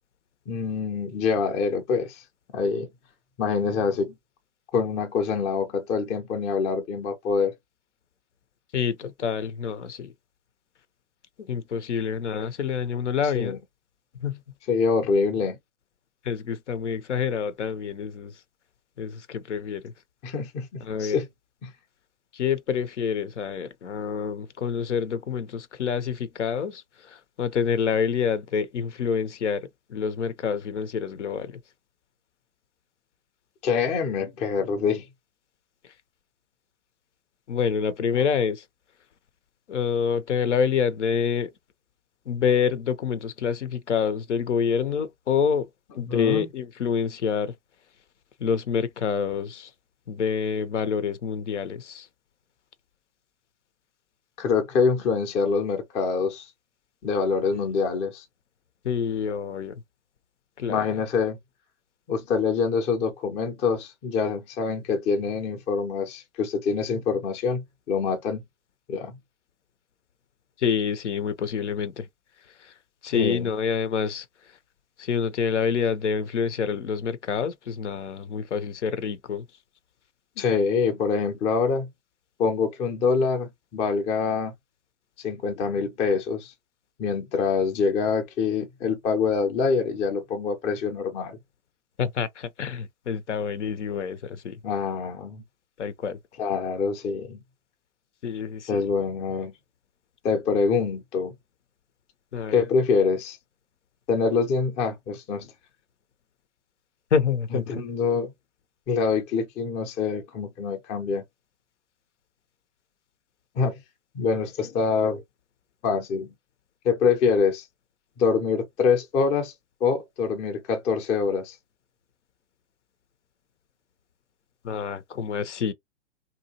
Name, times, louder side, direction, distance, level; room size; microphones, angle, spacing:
voice 1, 0.5-2.2 2.5-2.9 3.4-4.1 4.7-7.5 13.3-13.6 14.7-15.6 20.2-21.3 21.6-21.7 33.6-35.1 38.1-38.2 46.1-46.5 54.4-56.5 57.0-58.2 60.7-61.4 62.1-68.4 68.9-69.1 73.0-73.5 80.4-81.9 82.4-84.5 85.2-86.5 87.0-91.4 94.6-95.4 96.4-97.4 98.7-99.5 100.2-101.3 102.5-103.4 104.1-105.5 107.5-108.3 108.9-111.2 113.6-113.8 114.1-115.2 115.8-116.3 116.8-117.7 118.2-119.5 119.8-121.6, left 5 dB, 20° left, 0.5 m, -25 dB
voice 2, 8.7-10.1 11.4-13.6 14.2-14.4 16.2-18.3 19.0-19.9 20.8-21.2 22.3-31.6 37.5-38.6 39.7-41.5 42.3-45.7 46.0-47.5 48.4-49.7 50.1-52.1 57.5-57.7 58.8-59.8 60.6-60.9 70.6-72.1 72.6-72.7 73.0-74.3 75.0-79.4 92.0-94.6 95.8-96.2 98.2-98.8 102.3-102.6 107.1-107.8 124.6-125.7, left 6 dB, 75° left, 0.7 m, -27 dB
2.7 x 2.2 x 2.8 m
figure-of-eight pair, 115°, 36 cm